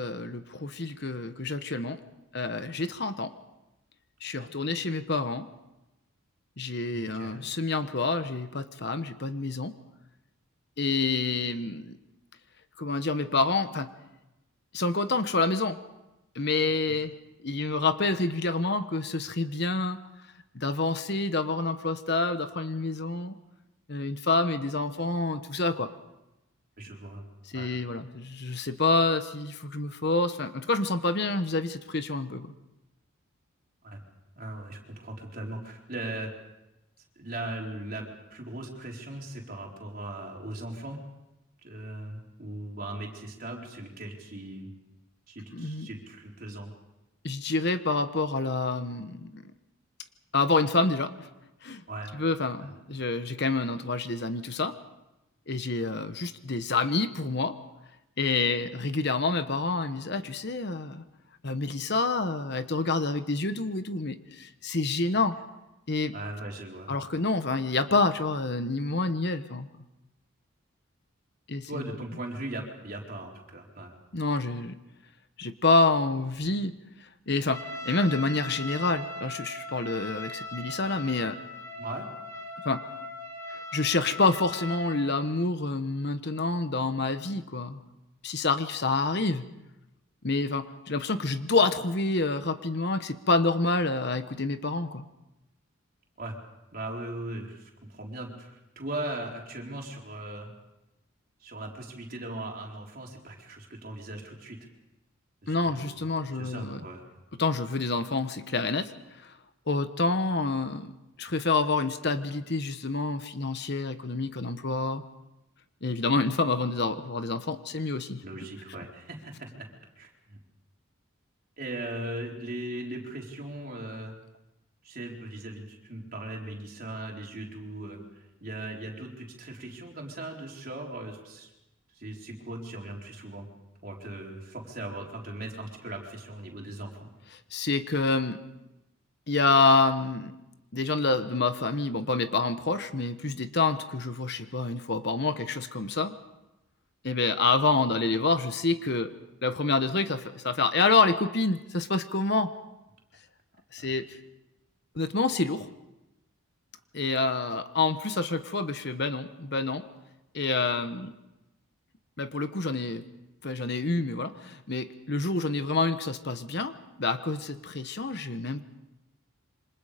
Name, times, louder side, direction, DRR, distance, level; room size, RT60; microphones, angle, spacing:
voice 1, 0.0-2.0 2.3-3.3 4.2-5.5 6.6-9.7 10.8-12.0 12.8-13.9 14.7-15.8 16.3-17.1 17.4-20.0 20.5-23.3 23.9-25.9 27.5-32.5 45.5-45.9 47.2-49.5 50.3-51.3 51.6-51.8 52.1-54.7 55.5-57.6 58.2-61.0 61.4-65.4 65.9-66.1 66.9-69.7 71.5-71.9 74.1-74.8 75.4-76.8 77.3-81.4 82.6-82.8 83.7-87.8 88.2-89.4 90.2-95.0 105.5-106.8 107.4-108.9 109.2-109.3 109.7-110.9 111.2-115.0 115.8-118.2 137.5-138.4 139.3-140.3 140.7-146.1 147.0-149.1 149.4-152.5 153.7-154.2 154.9-155.7 156.9-159.8 160.3-161.1 162.2-163.0 163.4-166.7 167.0-168.6, left 3 dB, 55° left, 10 dB, 1.1 m, -27 dB
voice 2, 6.9-7.4 16.9-17.0 26.8-27.2 27.5-27.7 33.8-34.0 34.4-36.3 37.2-38.0 38.3-41.0 41.6-44.7 45.3-46.7 51.9-52.1 52.6-52.7 66.1-66.9 71.7-74.0 81.8-82.1 96.2-96.4 96.7-100.5 101.4-104.6 105.4-106.0 106.3-107.0 118.2-119.7 120.0-120.4 121.6-124.2 124.8-131.5 132.0-133.4 133.8-137.1 153.8-153.9, right 1 dB, 45° right, -1 dB, 4.2 m, -39 dB
Trumpet, 77.5-85.2, left 1 dB, 15° left, 5.5 m, -40 dB
27.5 x 25.5 x 5.1 m, 0.93 s
head